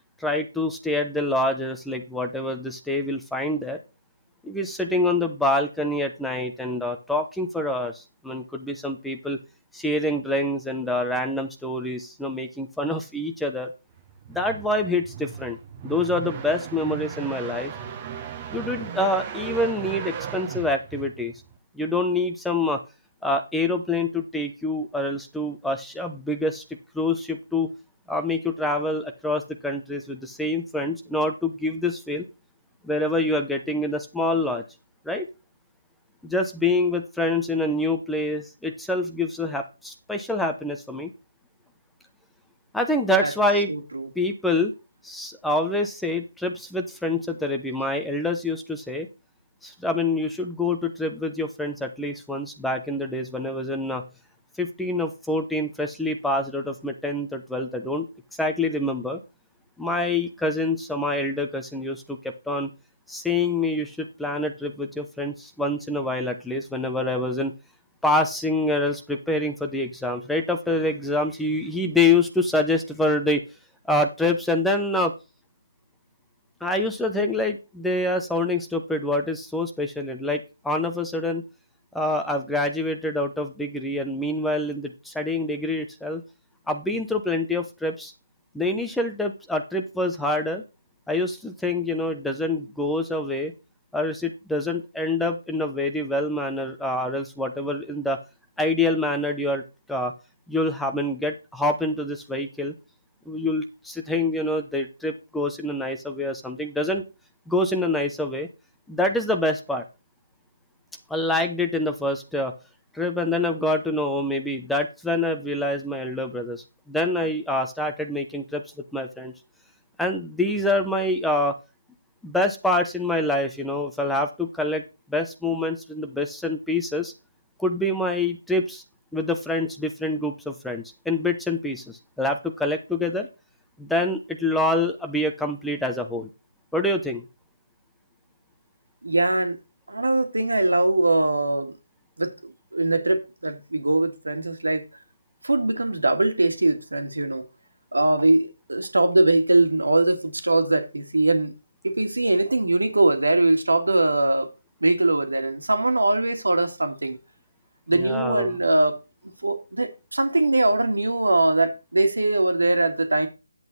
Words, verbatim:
try to stay at the lodges, like whatever the stay will find there. If he's sitting on the balcony at night and uh, talking for hours, I mean, could be some people sharing drinks and uh, random stories, you know, making fun of each other. That vibe hits different. Those are the best memories in my life. You didn't uh, even need expensive activities. You don't need some uh, uh, aeroplane to take you, or else to a sh- a biggest cruise ship to uh, make you travel across the countries with the same friends in order to give this feel wherever you are getting in the small lodge, right? Just being with friends in a new place itself gives a hap- special happiness for me. I think that's That's why so true. people s- always say trips with friends are therapy. My elders used to say, s- I mean, you should go to trip with your friends at least once. Back in the days when I was in uh, fifteen or fourteen, freshly passed out of my tenth or twelfth, I don't exactly remember. My cousins, or my elder cousin, used to kept on saying me, you should plan a trip with your friends once in a while at least. Whenever I was in passing or else preparing for the exams, right after the exams, he, he they used to suggest for the uh, trips. And then uh, I used to think like they are sounding stupid. What is so special in, like, all of a sudden, uh, I've graduated out of degree, and meanwhile in the studying degree itself, I've been through plenty of trips. The initial trips a trip was harder. I used to think, you know, it doesn't goes away, or else it doesn't end up in a very well manner, uh, or else whatever in the ideal manner you are, uh, you'll have and get hop into this vehicle, you'll s- think, you know, the trip goes in a nicer way or something doesn't goes in a nicer way. That is the best part. I liked it in the first uh, trip, and then I've got to know, oh, maybe that's when I've realized my elder brothers. Then I uh, started making trips with my friends, and these are my uh, best parts in my life. You know, if I'll have to collect best moments in the bits and pieces, could be my trips with the friends, different groups of friends, in bits and pieces. I'll have to collect together, then it'll all be a complete as a whole. What do you think? Yeah, and another thing I love uh, with in the trip that we go with friends is like food becomes double tasty with friends. You know, uh, we stop the vehicle in all the food stalls that we see, and if we see anything unique over there, we'll stop the uh, vehicle over there, and someone always orders something. The new Yeah. and uh, for the, something they order new uh, that they say over there at the time.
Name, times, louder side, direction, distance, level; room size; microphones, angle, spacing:
voice 1, 0.2-3.8 4.4-9.4 9.7-13.7 14.3-15.6 15.8-17.7 18.5-21.3 21.7-22.8 23.2-26.6 26.9-27.7 28.1-32.2 32.8-34.6 35.1-35.3 36.2-41.1 42.7-43.7 44.2-44.7 45.0-49.1 49.6-54.0 54.6-58.1 58.4-59.2 59.8-62.7 63.1-67.5 68.0-73.4 73.9-75.1 76.6-81.4 81.9-86.2 86.7-88.1 88.5-90.6 91.1-93.5 93.9-98.2 98.6-99.6 99.9-100.1 100.5-102.7 103.3-107.0 107.5-108.5 108.9-109.8 111.1-112.5 112.9-118.6 118.9-119.3 120.0-121.6 122.2-124.8 125.1-127.1 127.6-128.8 129.1-133.3 133.8-136.3 136.7-137.2 157.9-158.6, left 2 dB, ahead, 0.8 m, -26 dB
sound 1, 14.0-21.6, right 8 dB, 25° right, 1.2 m, -37 dB
voice 2, 43.7-44.1 139.0-139.6 139.9-141.7 142.2-144.8 145.4-147.5 147.9-151.5 151.8-154.5 154.8-157.2 157.9-159.0 159.4-163.3, right 2 dB, 75° right, 2.1 m, -21 dB
10.5 x 8.2 x 4.1 m
figure-of-eight pair, 150°, 0 cm